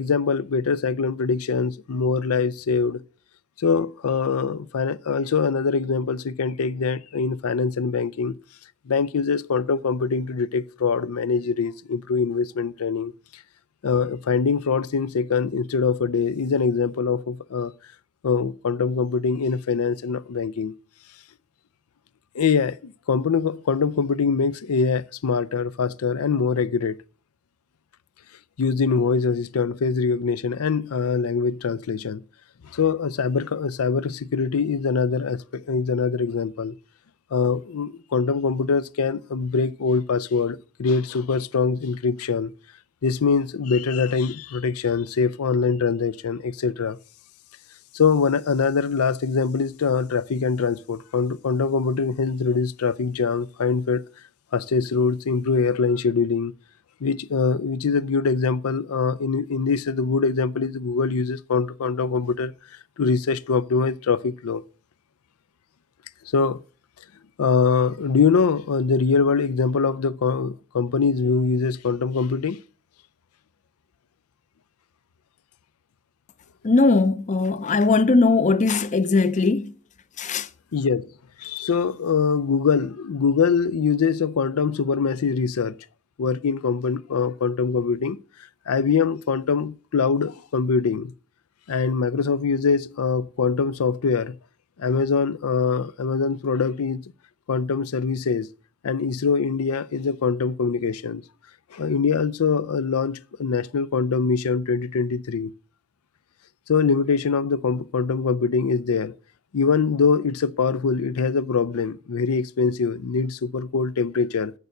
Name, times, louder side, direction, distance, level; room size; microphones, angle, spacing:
voice 1, 0.0-3.0 3.6-8.3 8.9-13.1 13.8-17.7 18.2-20.7 22.3-27.0 28.6-32.2 32.7-36.7 37.3-42.5 43.0-47.0 47.9-54.0 54.5-56.5 57.0-62.5 63.0-64.6 66.3-66.6 67.4-72.6 80.7-81.1 81.4-85.8 86.2-88.2 88.7-91.1 91.7-94.3 94.8-97.0 97.5-98.5 98.8-101.2 101.7-105.5 106.7-109.1 109.5-114.5, left 5 dB, 90° left, 0.5 m, -23 dB
voice 2, 76.6-79.7 80.2-80.5, left 3 dB, 35° left, 0.5 m, -19 dB
8.2 x 6.8 x 6.4 m
head